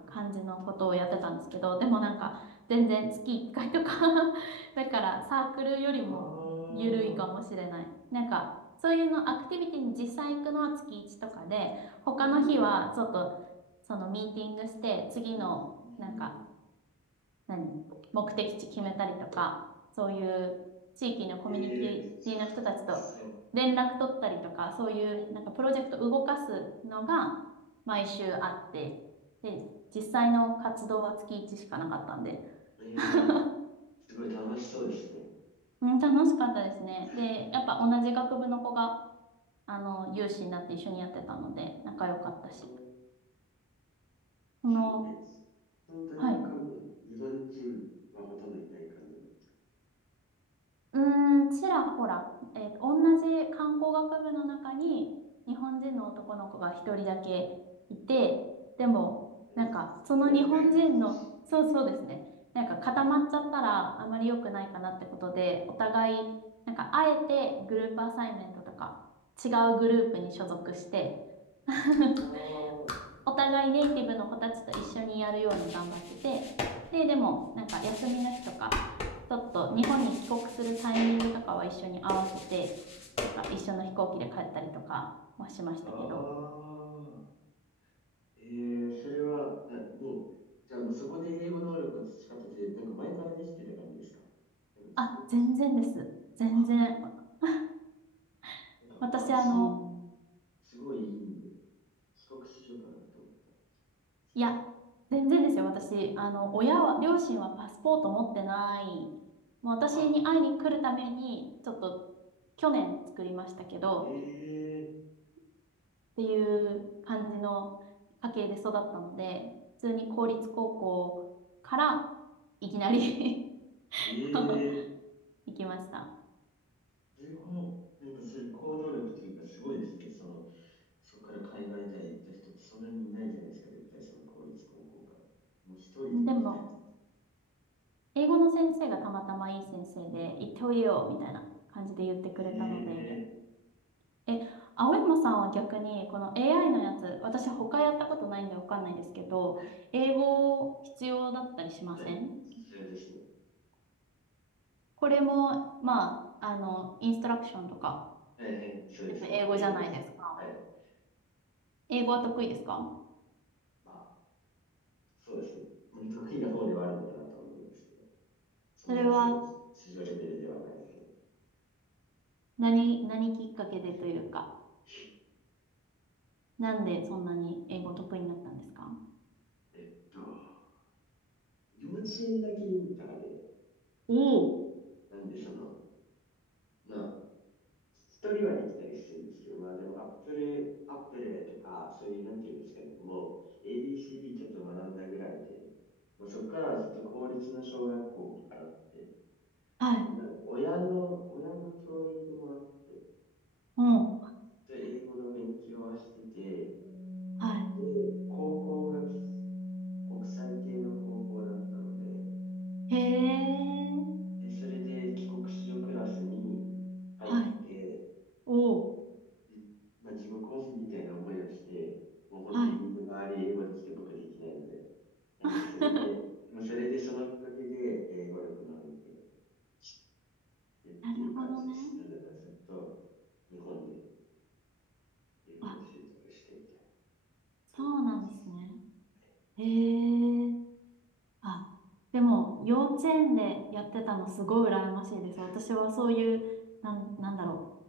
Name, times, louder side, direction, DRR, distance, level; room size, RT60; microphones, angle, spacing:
voice 1, 0.1-2.4 2.7-6.3 6.7-7.9 8.1-8.5 8.8-13.3 13.9-15.6 16.0-16.3 17.5-17.7 18.1-19.5 20.0-20.5 21.0-22.0 22.3-23.0 23.5-27.3 27.9-28.9 29.4-29.6 29.9-32.4 33.0-33.4 35.8-38.9 39.7-42.6 44.6-45.0 46.2-46.4 50.9-52.2 52.5-55.0 55.5-57.5 58.1-58.3 58.8-59.1 59.6-61.2 61.5-62.2 62.5-65.0 65.2-66.3 66.7-68.5 68.8-68.9 69.4-71.1 71.7-72.1 73.3-76.4 76.9-78.7 79.3-82.7 83.4-85.1 85.4-86.2 95.0-96.1 96.4-96.9 97.4-97.6 98.4-98.7 99.0-99.7 104.4-104.6 105.1-109.0 109.6-111.9 112.6-114.0 116.2-117.7 118.2-119.5 119.8-121.1 121.6-122.0 122.6-123.3 123.9-124.6 125.6-126.0 136.1-136.5 138.2-141.4 141.7-143.0 144.3-149.5 149.9-150.7 151.0-152.3 155.0-156.1 156.4-158.0 159.2-160.4 161.9-162.9 168.9-169.4 172.6-174.5 176.6-179.0 184.1-184.5 199.8-200.1 203.8-204.1 207.4-207.6 212.9-214.0 217.3-217.5 218.5-218.8 222.5-222.8 225.4-226.1 231.0-231.9 235.6-235.8 237.8-238.8 239.6-240.5 241.4-241.6 242.1-246.4 246.8-247.6, right 3 dB, 70° right, 6 dB, 0.4 m, -30 dB
voice 2, 6.0-7.2 12.2-12.6 15.3-16.4 21.4-22.9 23.1-23.3 32.8-33.3 34.1-35.3 37.1-37.3 42.5-42.9 44.7-45.1 45.9-47.8 48.1-49.2 59.5-59.7 60.2-60.7 72.1-72.9 85.8-87.2 88.4-90.2 90.7-94.1 94.8-94.9 96.5-96.6 98.8-100.1 100.6-101.5 102.3-103.3 109.9-110.1 114.0-114.9 124.0-124.8 127.2-127.7 128.0-130.8 131.0-135.0 135.6-136.1 136.5-136.6 142.3-143.2 149.6-149.7 151.9-152.1 152.6-153.2 158.4-159.8 160.4-160.5 163.8-164.1 165.2-165.5 165.9-167.7 168.8-169.3 169.8-170.9 174.9-175.1 179.7-179.8 180.1-180.6 181.7-183.4 185.1-185.7 186.8-187.1 188.2-190.6 190.9-193.3 193.6-195.6 196.2-198.7 198.9-199.1 200.0-202.6 202.9-203.0 204.7-206.7 207.7-209.0 210.1-212.2 214.4-216.6 217.2-217.3 217.6-218.0 219.5-219.6 220.0-221.9 222.3-224.8 225.4-226.1 226.5-229.1 229.8-229.9 230.8-232.9 233.5-234.0 235.4-236.8 237.7-237.9 245.3-245.6, equal, 60° left, -3 dB, 1.1 m, -39 dB
sound 1, 71.7-83.8, left 2 dB, 25° left, 0.4 m, -41 dB
Organ, 206.8-217.4, left 1 dB, 90° left, 1.4 m, -39 dB
3.6 x 2.7 x 2.6 m, 0.95 s
head